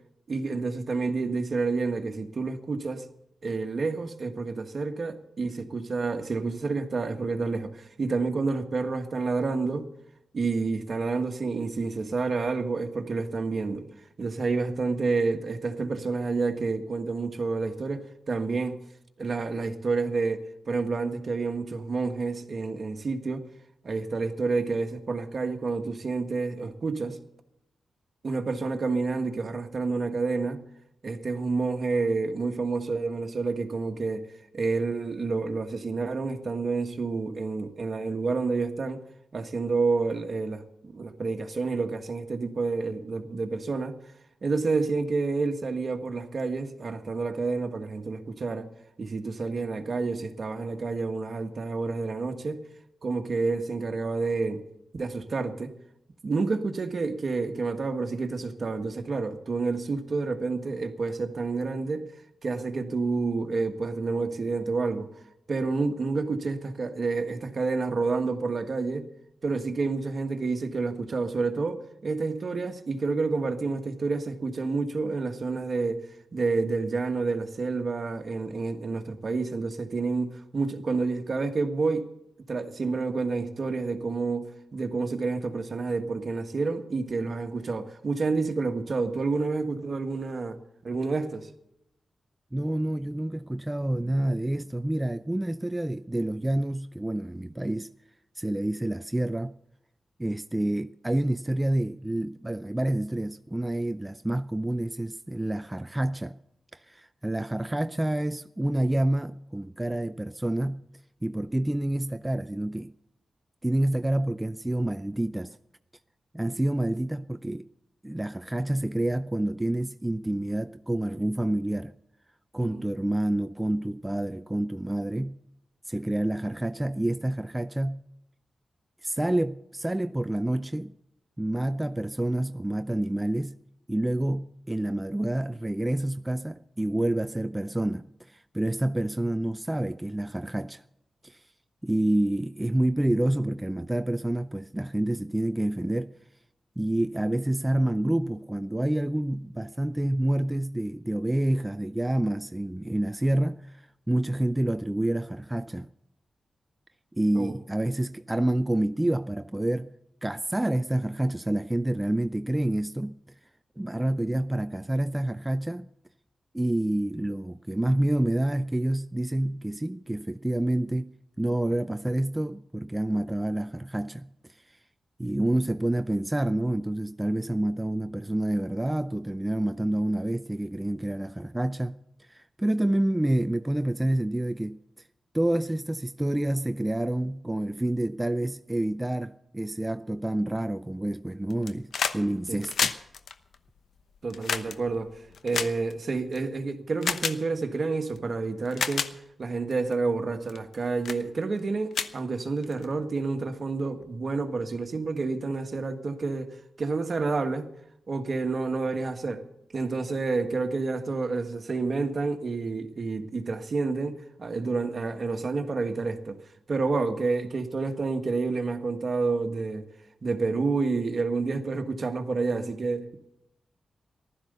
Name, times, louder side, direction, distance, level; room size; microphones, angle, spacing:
voice 1, 0.3-3.0 3.4-9.9 10.3-13.9 14.2-18.8 19.2-23.4 23.8-27.2 28.2-30.6 31.0-34.3 34.5-39.0 39.3-43.9 44.4-48.7 49.0-52.6 53.0-54.6 54.9-55.7 56.2-62.1 62.4-65.1 65.5-69.0 69.4-76.0 76.3-82.1 82.5-90.6 90.8-91.5 122.6-122.9 157.3-157.5 192.5-192.6 194.2-195.1 195.4-199.1 199.4-206.5 206.8-207.7 208.1-209.4 209.7-216.4 216.7-219.9 220.2-223.2, right 4 dB, 60° right, 1.6 m, -29 dB
voice 2, 92.5-97.9 98.4-99.5 100.2-106.4 106.7-110.8 111.2-112.9 113.6-115.6 116.3-117.6 118.0-121.9 122.5-125.4 125.9-128.0 129.0-130.9 131.4-133.5 133.9-140.8 141.2-141.4 141.8-146.1 146.8-155.9 157.2-159.9 160.2-163.2 163.8-165.9 166.5-174.3 174.7-174.8 175.2-182.0 182.3-184.8 185.3-191.9 192.1-192.9, right 1 dB, 15° right, 0.5 m, -28 dB
Shotgun cocking, 191.5-192.2 192.5-196.4 197.0-197.4 198.2-198.3 198.7-199.1 199.7-199.9 200.5-200.7 201.0-201.2 201.6-201.7 201.9-202.9 204.0-204.1, left 6 dB, 75° left, 0.9 m, -30 dB
15.0 x 12.5 x 6.8 m
cardioid pair, 50°, 0 cm